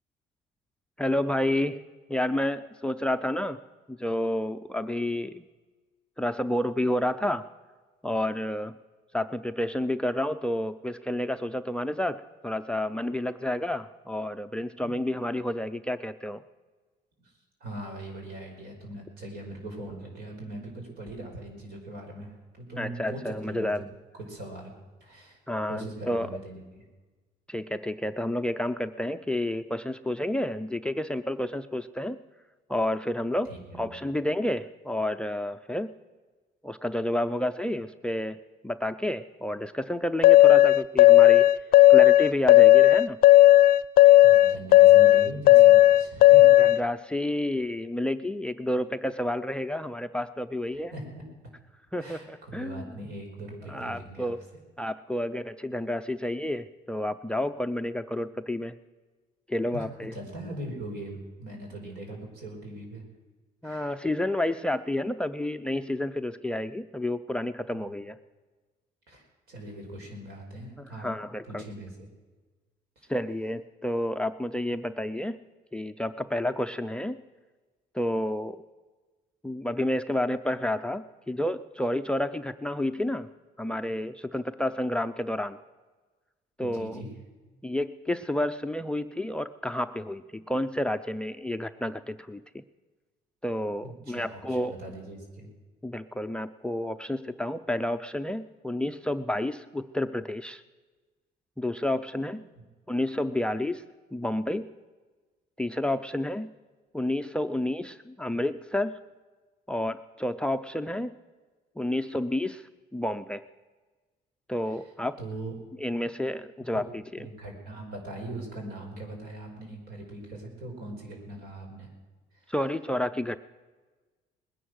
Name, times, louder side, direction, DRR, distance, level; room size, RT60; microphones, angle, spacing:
voice 1, 1.0-3.6 3.9-5.4 6.2-7.4 8.0-8.8 9.1-16.4 22.8-23.9 25.5-26.4 27.5-32.2 32.7-35.9 36.6-38.4 38.6-41.5 41.9-43.2 46.6-50.9 51.9-53.0 53.7-54.4 54.8-58.8 59.5-60.1 63.6-68.2 70.8-71.6 73.1-75.4 75.7-77.2 77.9-78.6 79.4-83.3 83.6-85.6 86.6-87.0 87.6-92.6 93.4-94.7 95.8-100.6 101.6-102.4 102.9-104.7 105.6-106.5 106.9-109.0 109.7-111.1 111.8-113.4 114.5-115.2 115.8-117.3 122.5-123.4, left 1 dB, 5° left, 13 dB, 0.4 m, -30 dB
voice 2, 17.6-23.9 24.3-24.7 25.0-25.4 25.7-26.8 33.5-33.9 44.2-46.7 50.9-51.2 52.0-54.3 59.7-59.8 60.1-63.0 63.6-64.0 69.1-71.1 71.5-71.9 72.9-73.1 86.6-87.1 93.8-95.5 115.2-115.5 116.7-116.8 117.2-121.9 122.4-122.5, right 1 dB, 70° right, 2 dB, 5.0 m, -40 dB
sound 1, 40.2-46.8, left 15 dB, 60° left, 0.5 m, -14 dB
20.5 x 10.0 x 6.3 m, 1.3 s
cardioid pair, 110°, 17 cm